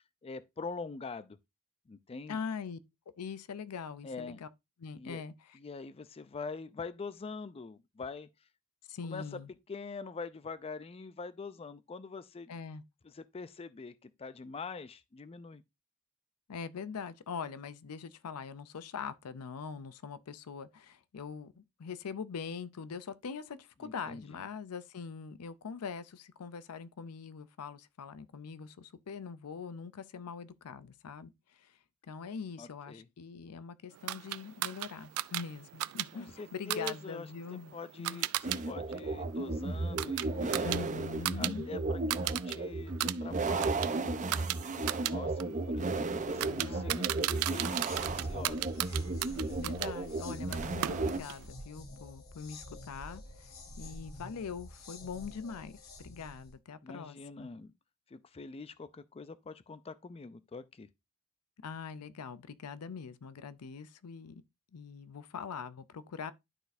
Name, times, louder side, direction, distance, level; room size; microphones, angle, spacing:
voice 1, 0.2-1.4 1.9-2.4 4.0-4.4 4.9-5.2 5.5-8.5 9.0-9.4 9.7-12.5 13.0-15.6 23.8-24.4 32.6-33.1 36.1-40.9 41.3-48.7 56.8-57.7 58.1-60.9, left 4 dB, 25° left, 0.4 m, -44 dB
voice 2, 2.3-2.8 3.2-4.5 4.8-5.3 8.9-9.5 12.5-12.8 16.5-31.3 31.6-31.7 32.1-38.3 40.6-41.7 46.4-47.3 49.6-53.5 53.8-57.5 61.6-64.4 64.7-66.3, left 6 dB, 85° left, 0.5 m, -43 dB
sound 1, 34.1-38.6 38.9-41.5 41.8-42.6 42.9-49.9 50.5-51.4, right 15 dB, 70° right, 0.3 m, -37 dB
sound 2, 38.4-51.2, right 3 dB, 35° right, 0.7 m, -34 dB
sound 3, 47.5-56.5, left 1 dB, 65° left, 2.1 m, -48 dB
11.5 x 4.1 x 2.6 m
head